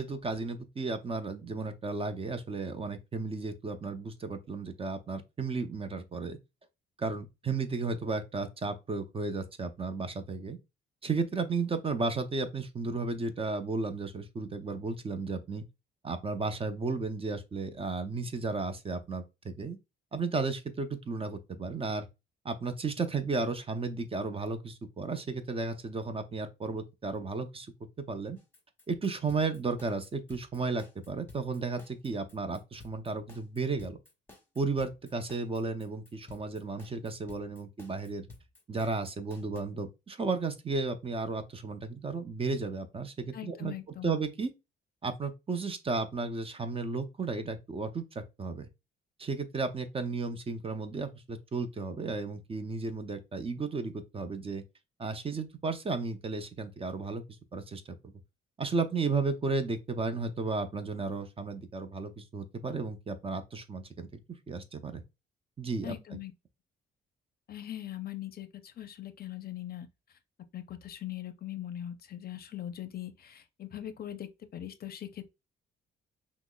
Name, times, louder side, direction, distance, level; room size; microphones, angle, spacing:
voice 1, 0.0-6.4 7.0-10.6 11.0-15.6 16.0-19.8 20.1-22.1 22.4-27.7 28.0-28.4 28.9-34.0 34.6-38.3 38.7-43.7 44.0-44.5 45.0-48.7 49.2-54.6 55.0-57.2 57.5-58.0 58.6-64.1 64.5-65.0 65.6-65.9, right 3 dB, 30° right, 0.6 m, -34 dB
sound 1, 28.4-39.6, left 3 dB, 10° left, 1.4 m, -54 dB
voice 2, 43.3-44.2 65.8-66.3 67.5-69.9 70.5-75.3, left 12 dB, 50° left, 0.5 m, -41 dB
5.9 x 2.0 x 2.2 m
cardioid pair, 90°, 20 cm